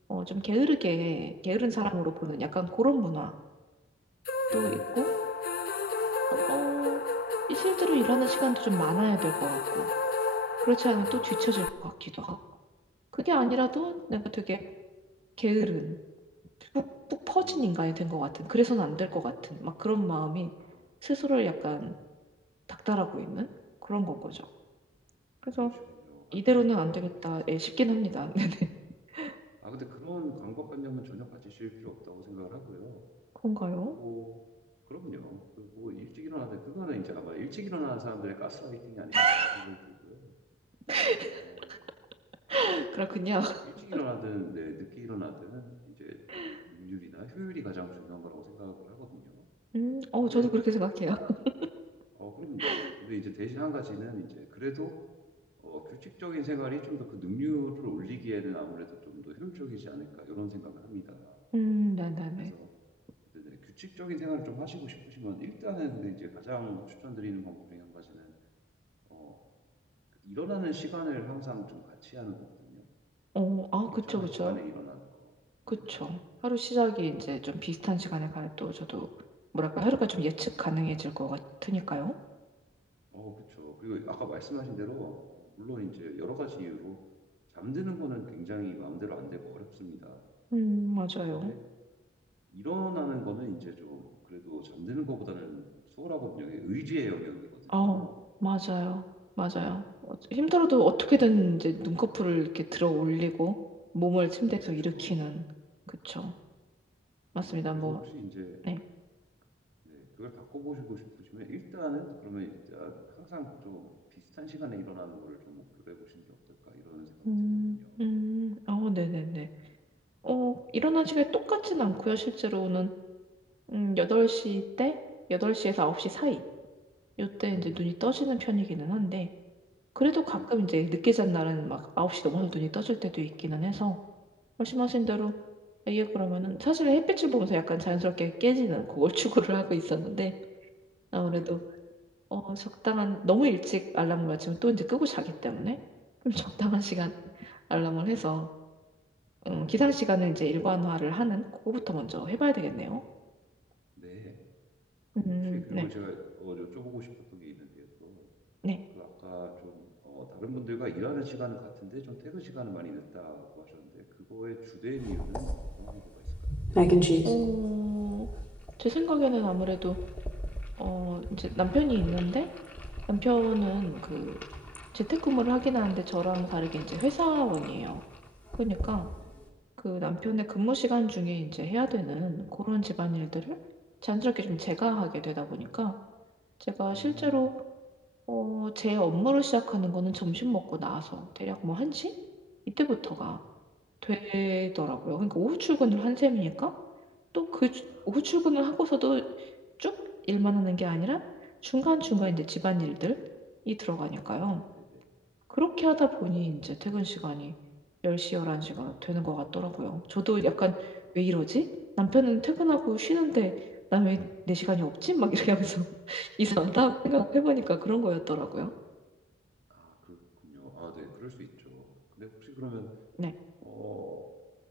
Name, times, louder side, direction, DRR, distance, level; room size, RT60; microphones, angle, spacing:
voice 1, 0.1-3.3 4.5-5.1 6.3-7.0 7.5-9.9 10.6-12.4 13.1-14.6 15.4-16.0 16.7-20.5 21.0-21.9 22.9-23.5 23.8-24.4 25.5-25.7 26.3-28.7 29.1-29.4 33.4-34.0 39.1-39.7 40.9-41.8 42.5-43.6 46.3-46.6 49.7-51.6 52.6-52.9 61.5-62.5 73.3-74.6 75.7-79.1 79.5-82.2 90.5-91.5 97.7-98.1 98.4-99.0 99.4-103.6 103.9-105.5 105.9-106.3 107.3-108.0 108.6-108.8 117.2-119.5 120.2-122.9 123.7-125.0 125.3-126.4 127.2-129.3 130.0-134.0 134.6-135.4 135.9-140.3 141.1-141.6 142.3-145.8 146.2-148.5 149.5-153.0 155.2-155.9 158.6-158.8 167.2-168.3 168.8-170.0 170.8-172.5 173.1-174.4 174.9-178.0 178.5-179.1 179.8-183.6 184.0-186.0 186.8-187.6 188.3-192.1 192.8-193.4 194.0-196.7 197.3-197.8 198.1-199.5 199.8-200.0 200.3-201.2 201.6-203.2 203.7-204.6 205.5-207.5 208.0-211.7 212.0-213.5 213.9-218.7 223.2-223.3, right 1 dB, 35° right, 7 dB, 1.7 m, -29 dB
sound 1, 4.3-11.7, left 3 dB, 55° left, 0.9 m, -31 dB
voice 2, 4.5-5.1 11.0-11.2 17.4-17.6 20.6-20.8 25.6-26.4 26.9-27.0 29.6-33.0 33.7-34.4 34.9-39.8 40.0-40.3 41.4-41.9 42.6-42.7 43.8-46.2 46.6-49.5 50.2-50.6 52.1-54.9 55.6-61.4 62.4-62.7 63.3-68.3 69.1-69.4 70.2-72.9 74.1-75.3 75.7-76.0 83.1-87.0 87.5-90.3 91.3-91.6 92.5-95.7 96.0-98.1 104.9-105.2 107.3-108.6 109.8-113.9 114.3-116.4 116.6-118.0 127.5-127.7 130.4-130.8 141.3-141.6 146.9-147.0 149.4-149.8 154.0-154.5 155.2-158.3 158.9-166.2 166.6-166.7 178.9-179.5 186.9-187.4 204.3-205.0 219.7-222.9 223.6-224.3, right 1 dB, 65° right, 3 dB, 2.5 m, -40 dB
sound 2, 165.0-179.5, equal, 10° left, 3.3 m, -34 dB
22.5 x 20.0 x 7.9 m, 1.2 s
head